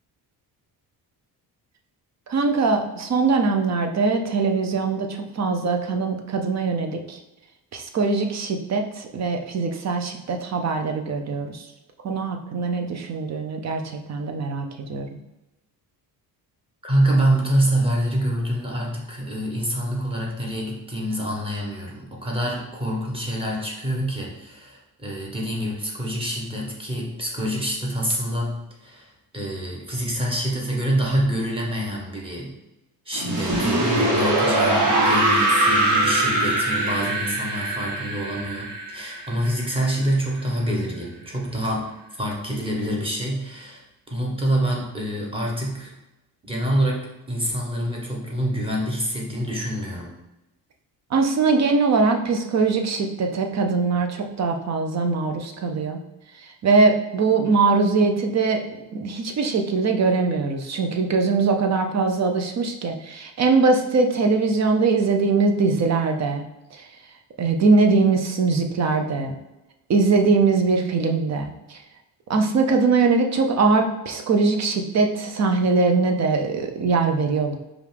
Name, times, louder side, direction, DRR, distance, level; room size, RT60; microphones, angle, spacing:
voice 1, 2.3-7.2 7.7-11.5 12.0-15.2 51.1-56.0 56.6-58.6 58.9-66.4 67.4-69.3 69.9-71.8 72.3-77.6, right 4 dB, 40° right, 4 dB, 0.6 m, -21 dB
voice 2, 16.8-32.6 33.1-41.9 42.2-43.8 44.1-45.9 46.4-50.2, right 1 dB, 15° right, -3 dB, 1.1 m, -26 dB
sound 1, 33.1-40.0, right 1 dB, 70° right, 1.3 m, -22 dB
5.1 x 2.5 x 3.3 m, 0.99 s
cardioid pair, 105°, 40 cm